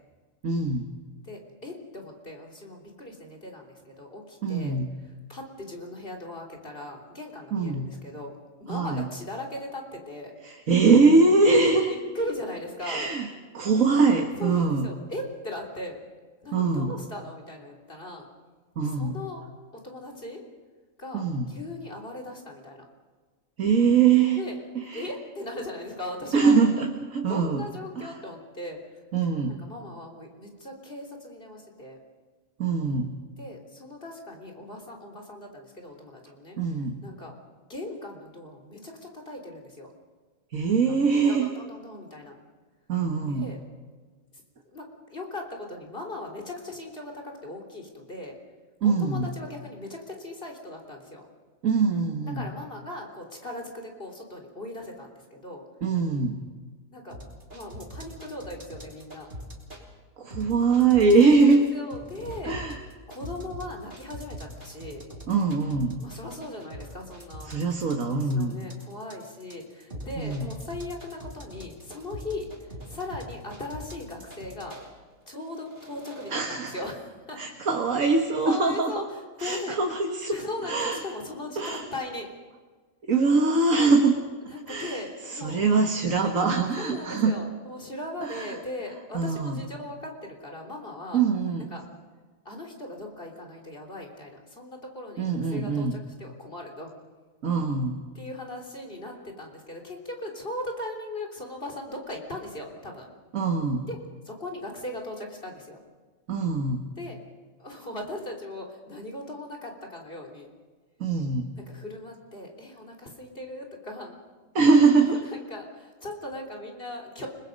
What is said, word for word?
うん、でえって思って、私もびっくりして寝てたんですけど、起きうてん、パッて自分の部屋ドア開けたら玄関が見えるんですうん。けど、ママがはい。血だらけで立ってて、もうびっええくりじゃないですか。怖い。うそうなんですよ。ん。えってなって、う何どうしん。たのみたいなの言ったら、うん。そのお友達がうん。急に暴れ出したみたいな。ええで、えってなるじゃないですか、私も。うどんな状ん。況って思って、うん。なんかママはもうめっちゃ警察に電話してて、うん。で、その確かにおばさん、おばさんだったんですけど、お友達もね、うん。なんか玄関のドアをめちゃくちゃ叩いてるんですよ。なんか、ドンドンドンドンええドンみたいな。うんうん。で、まあ、良かったことにママはめちゃくちゃ身長が高くて大きい人で、うお友達ん。は逆にめちゃくちゃ小さい人だったんですよ。うん。だからママがこう力ずくでこう外に追い出せたんですけど、うん。うん。なんか、まあ、もうパニック状態ですよね、みんな。怖そうなんですい。よ。で、子供は泣き始めちゃったし、うんうん。まあそりゃそうじゃないですか、そんな。そりゃそうだ。うそんなん。ね、怖いし。で、もう最悪なことに、その日、さらに新しい学生がちょうど到着日だったんですよ。かわいそう。かわいそう。で、かわいそそうなんですよ。しかもその時間帯に。う。うわなんかで、ー、それはもう、修羅場。そうなんですよ。もう修羅場で、で、う私も事情ん。分かってるから、ママうんうは、なんん。か、あの人がどっか行かないとやばいみたいな、そんなところうんうんうに学生が到着ん。しては困ると。うん。っていう話になってたんですけど、結局ちょうどタイミングよくそのおばさんどっか行ったんですよ、多分。うん。で、そこに学生が到着したんですよ。うん。で、私たちも何事もなかったかのように、うん。なんか振る舞って「えお腹空いてる?」とか、なんかちょっとなんかみんなきょ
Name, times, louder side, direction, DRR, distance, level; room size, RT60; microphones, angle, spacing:
voice 1, 0.4-0.9 4.4-4.9 7.5-7.9 8.7-9.1 10.4-11.9 12.8-13.3 13.5-14.9 16.5-16.9 18.8-19.2 21.1-21.5 23.6-24.4 24.8-25.1 26.3-27.6 28.0-28.2 29.1-29.6 32.6-33.1 36.6-37.0 40.5-41.5 42.9-43.5 48.8-49.3 51.6-52.4 55.8-56.4 60.2-61.6 62.4-62.8 65.3-66.0 67.5-68.6 70.2-70.5 76.3-76.8 77.4-79.1 79.4-81.0 81.6-81.8 83.0-84.1 84.7-87.3 88.2-88.6 89.1-89.6 91.1-91.7 95.2-96.0 97.4-98.0 103.3-103.8 106.3-106.8 111.0-111.5 114.5-115.2, right 4 dB, 70° right, 3 dB, 2.0 m, -23 dB
voice 2, 1.2-4.8 5.3-8.3 8.6-10.3 11.9-13.0 14.4-16.0 16.4-18.3 18.8-19.4 19.8-20.4 21.0-22.8 24.4-24.6 24.9-26.6 27.2-28.8 29.4-32.0 33.4-36.6 37.0-37.3 37.7-39.9 41.3-42.4 43.3-43.6 44.7-48.3 48.8-51.3 52.2-55.6 56.9-57.2 57.5-59.3 60.8-62.5 63.1-65.1 66.0-67.5 68.2-72.5 72.8-74.8 75.3-77.4 78.4-79.0 79.4-79.8 80.3-82.3 84.4-85.8 86.8-91.2 91.7-91.8 92.5-96.9 98.2-103.1 103.9-104.0 104.3-105.8 107.0-107.2 107.6-110.5 111.6-114.1 115.3-117.3, left 1 dB, 40° left, 1 dB, 3.8 m, -38 dB
sound 1, 57.1-59.8 60.3-61.6 61.9-74.9 75.5-76.3, equal, 35° right, 3.5 m, -42 dB
30.0 x 21.0 x 5.4 m, 1.4 s
omnidirectional pair, 1.4 m